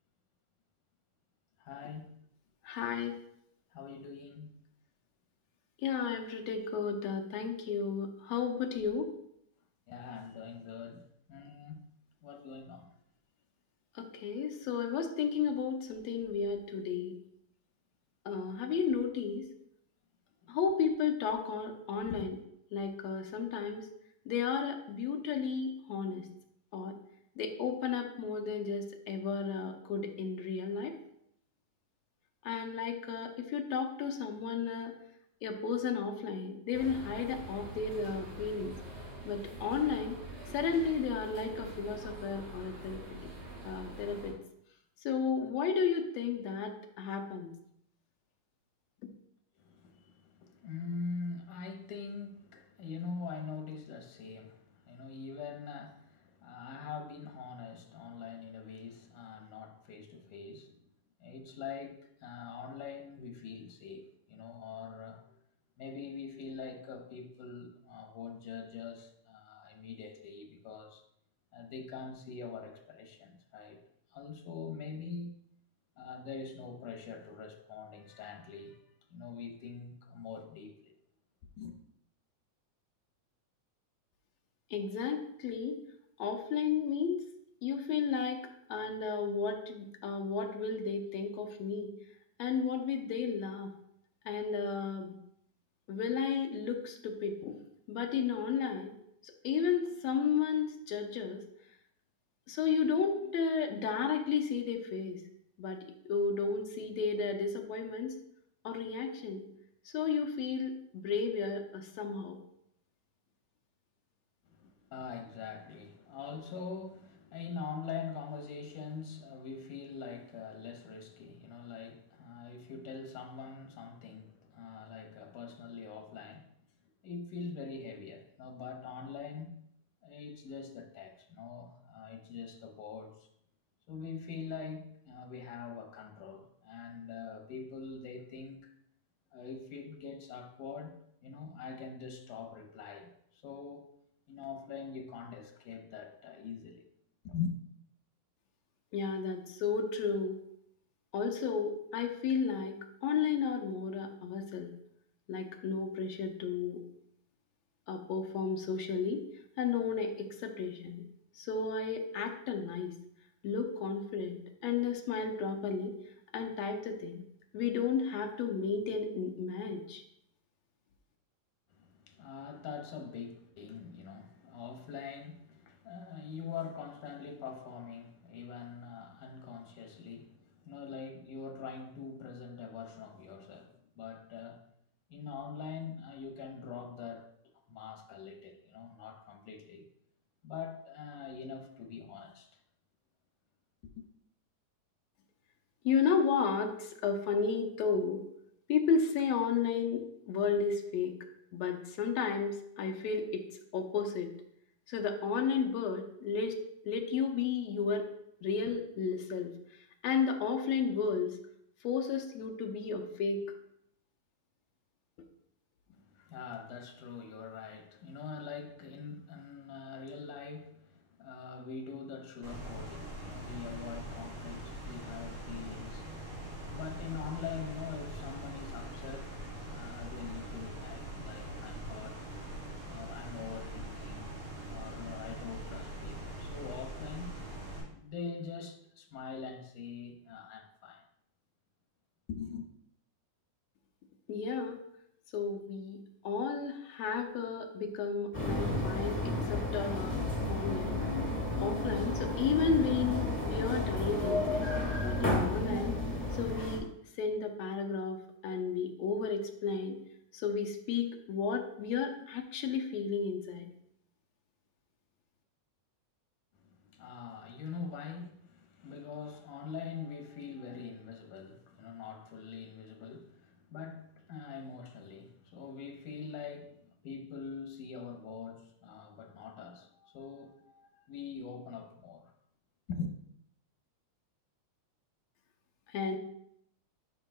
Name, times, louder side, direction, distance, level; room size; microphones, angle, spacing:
voice 1, 1.6-2.1 3.7-4.6 9.9-11.9 12.2-12.9 20.4-20.6 22.1-22.3 49.6-60.8 61.2-65.2 65.8-71.0 71.5-73.8 74.1-75.3 76.0-78.8 79.1-81.0 81.6-81.7 114.5-126.5 127.0-129.7 130.0-133.3 133.9-138.7 139.3-141.0 141.2-143.9 144.3-146.9 147.2-147.5 171.8-184.6 185.1-187.3 187.7-189.9 190.4-192.6 194.0-194.1 215.9-226.1 226.6-229.3 229.7-232.2 232.9-237.3 237.9-241.0 242.3-242.7 266.5-282.3 282.9-283.1, left 6 dB, 90° left, 2.4 m, -44 dB
voice 2, 2.6-3.2 5.8-9.1 14.0-17.1 18.3-19.5 20.5-22.3 22.7-23.9 24.3-26.2 26.7-26.9 27.4-30.9 32.5-34.9 35.4-38.7 39.3-40.2 40.5-43.3 43.6-44.4 45.1-47.5 84.7-85.8 86.2-87.2 87.6-91.9 92.4-93.7 94.3-95.1 95.9-97.6 97.9-98.9 99.4-101.4 102.5-105.2 105.6-108.2 108.7-109.4 109.9-112.4 148.9-150.4 151.1-152.8 153.0-154.7 155.3-156.8 157.9-159.2 159.6-161.0 161.4-163.0 163.4-165.9 166.3-167.2 167.5-170.0 195.9-198.2 198.7-201.2 201.5-203.4 203.7-204.3 204.9-206.6 206.9-208.1 208.4-209.5 210.0-211.4 211.8-213.4 244.3-244.8 245.3-246.0 246.2-250.2 250.5-251.0 251.6-254.7 255.0-255.9 256.4-256.9 257.2-258.2 258.4-260.0 260.4-263.7 285.9-286.2, left 6 dB, 70° left, 1.8 m, -33 dB
sound 1, 36.7-44.3, right 1 dB, 45° right, 2.3 m, -46 dB
sound 2, 222.4-237.8, right 1 dB, 80° right, 4.4 m, -42 dB
sound 3, 248.3-256.8, left 2 dB, 15° left, 0.4 m, -32 dB
11.5 x 5.6 x 2.2 m
omnidirectional pair, 3.5 m